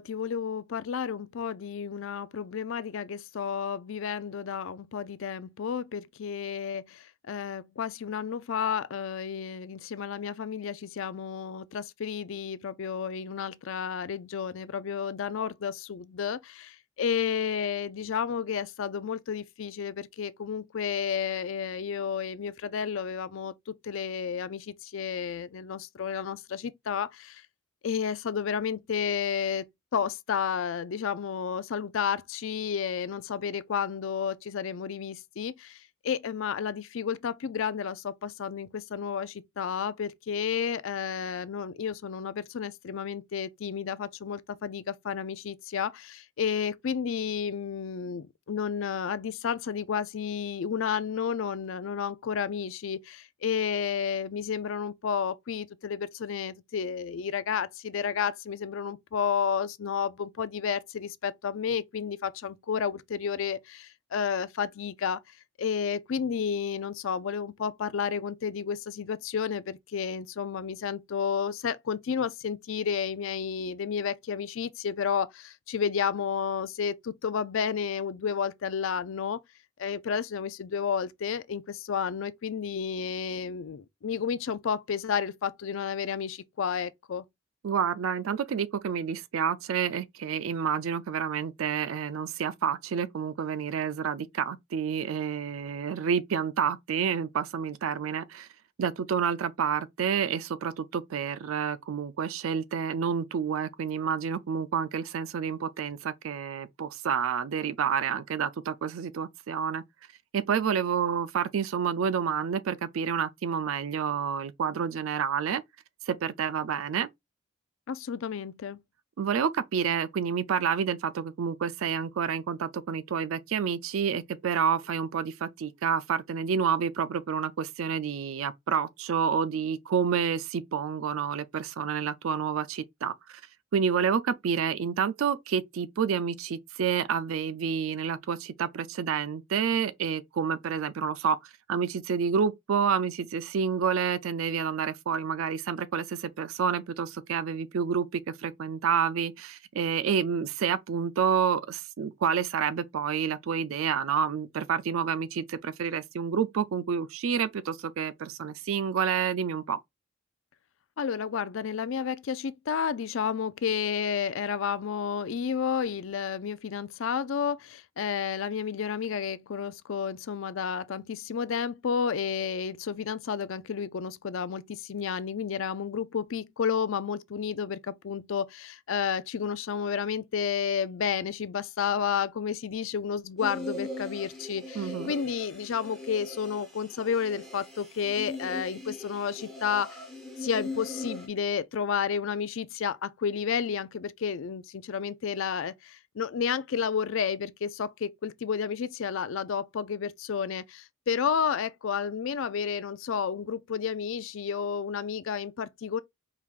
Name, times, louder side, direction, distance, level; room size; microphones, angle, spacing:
voice 1, 0.0-27.4 27.8-35.8 36.0-65.2 65.6-79.4 79.8-87.2 117.9-118.8 161.0-190.0 190.4-206.0, left 7 dB, 75° left, 0.4 m, -31 dB
voice 2, 87.6-98.5 98.8-109.8 110.3-115.6 116.1-117.1 119.2-133.4 133.7-141.4 141.7-159.8 184.7-185.1, right 7 dB, 85° right, 0.4 m, -29 dB
sound 1, 183.4-191.3, left 2 dB, ahead, 1.1 m, -40 dB
4.6 x 3.5 x 2.4 m
head